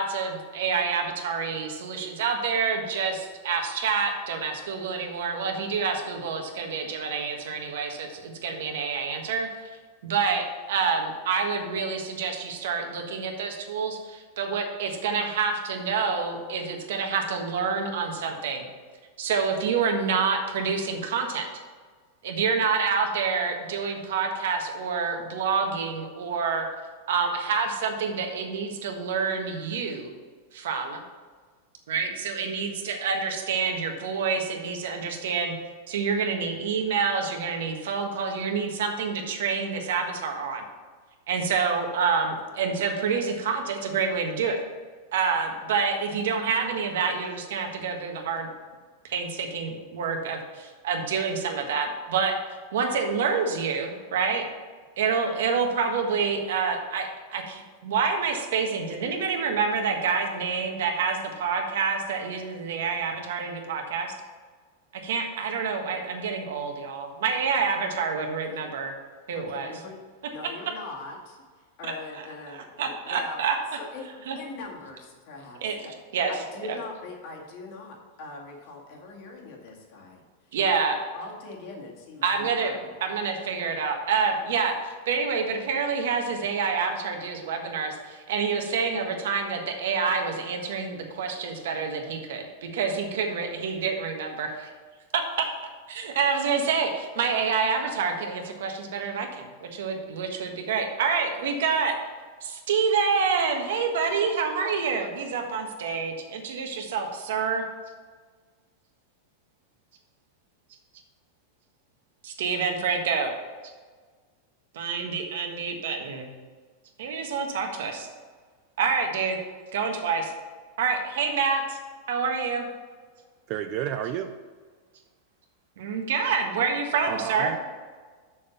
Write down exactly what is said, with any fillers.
Lots of A I avatar-y solutions out there. Just ask chat, don't ask Google anymore. Well, if you do ask Google, it's going to be a Gemini answer anyway, so it's, it's going to be an A I answer. But um, I would really suggest you start looking at those tools. But what it's going to have to know is it's going to have to learn on something. So if you are not producing content, if you're not out there doing podcasts or blogging or um, have something that it needs to learn you from, right? So it needs to understand your voice, it needs to understand, so you're gonna need emails, you're gonna need phone calls, you're gonna need something to train this avatar on. And so, um, and so producing content is a great way to do it. Uh, but if you don't have any of that, you're just gonna have to go through the hard, painstaking work of, of doing some of that. But once it learns you, right, it'll, it'll probably, uh, I, I, why am I spacing? Does anybody remember that guy's name that has the podcast that uses the A I avatar in the podcast? I can't, I don't know, I, I'm getting old, y'all. My A I avatar wouldn't remember who it was. No, you're not. Or, uh, yeah, so in numbers, perhaps. It, yes. I do yeah. not, re I do not uh, recall ever hearing of this guy. Yeah. I'll dig in and see. I'm gonna, I'm gonna figure it out. Uh, yeah, but anyway, but apparently he has his A I avatar do his webinars, and he was saying over time that the A I was answering the questions better than he could because he could, re he didn't remember. And I was gonna say, my A I avatar can answer questions better than I can, which would, which would be great. All right, we've got Steven. Hey, buddy, how are you? He's up on stage. Introduce yourself, sir. Steven Franco. Find the unmute button. Maybe he doesn't want to talk to us. All right, dude, going twice. All right, hey, Matt, how are you? Very good, how are you? Good. Where are you from, uh, sir?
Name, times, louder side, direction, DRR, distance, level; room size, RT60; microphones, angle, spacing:
voice 1, 0.0-9.5 10.0-18.7 19.2-21.5 22.2-26.7 27.1-30.1 30.5-31.0 31.9-35.5 35.9-40.6 41.3-44.6 45.1-48.5 49.0-52.4 52.7-54.5 55.0-64.1 65.0-68.9 69.3-69.7 71.8-72.2 72.5-73.6 74.3-74.4 75.6-75.7 76.1-76.3 76.7-76.8 80.5-81.0 82.2-82.7 83.0-94.7 95.1-95.4 95.9-101.9 102.4-107.6 112.2-113.3 114.7-116.3 117.0-118.1 118.8-119.4 119.7-120.3 120.8-121.8 122.1-122.7 125.8-127.5, right 5 dB, 80° right, 3 dB, 1.4 m, -27 dB
voice 2, 67.6-68.0 68.5-68.6 69.4-70.0 70.3-71.4 71.8-73.4 73.8-75.9 76.3-80.2 80.7-82.9, left 3 dB, 45° left, -1 dB, 1.9 m, -41 dB
voice 3, 123.5-124.3 127.1-127.6, right 10 dB, 40° right, 8 dB, 0.4 m, -31 dB
6.3 x 5.6 x 7.1 m, 1.5 s
supercardioid pair, 165°, 0 cm